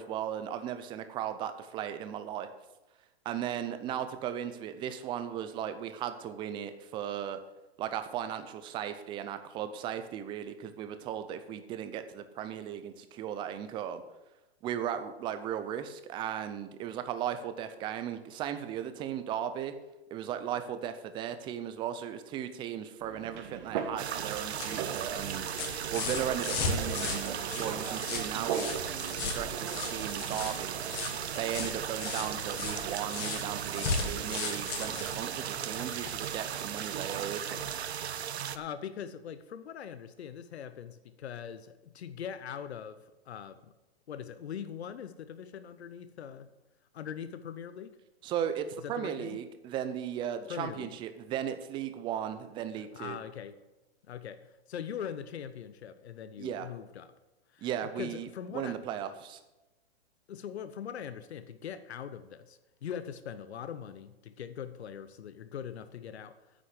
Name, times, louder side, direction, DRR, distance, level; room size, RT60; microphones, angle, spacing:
voice 1, 0.0-2.5 3.2-7.4 7.8-14.0 14.6-19.7 20.1-25.4 25.9-28.8 29.2-30.8 31.4-37.5 48.2-53.2 56.4-56.7 57.6-59.4, right 9 dB, 15° right, 10 dB, 0.6 m, -36 dB
sound 1, 23.0-37.8, right 7 dB, 45° right, 1.3 m, -42 dB
sound 2, 24.0-38.6, right 9 dB, 85° right, 0.8 m, -37 dB
sound 3, 24.2-36.2 37.6-37.7, left 5 dB, 40° left, 2.0 m, -37 dB
voice 2, 38.5-43.0 43.3-43.7 44.1-46.5 46.9-48.0 48.8-49.4 50.5-50.9 52.8-53.6 54.1-57.1 57.5-57.7 58.0-58.8 60.3-66.3, left 8 dB, 85° left, 12 dB, 0.8 m, -41 dB
9.5 x 6.3 x 8.2 m, 1.0 s
hypercardioid pair, 145°, 32 cm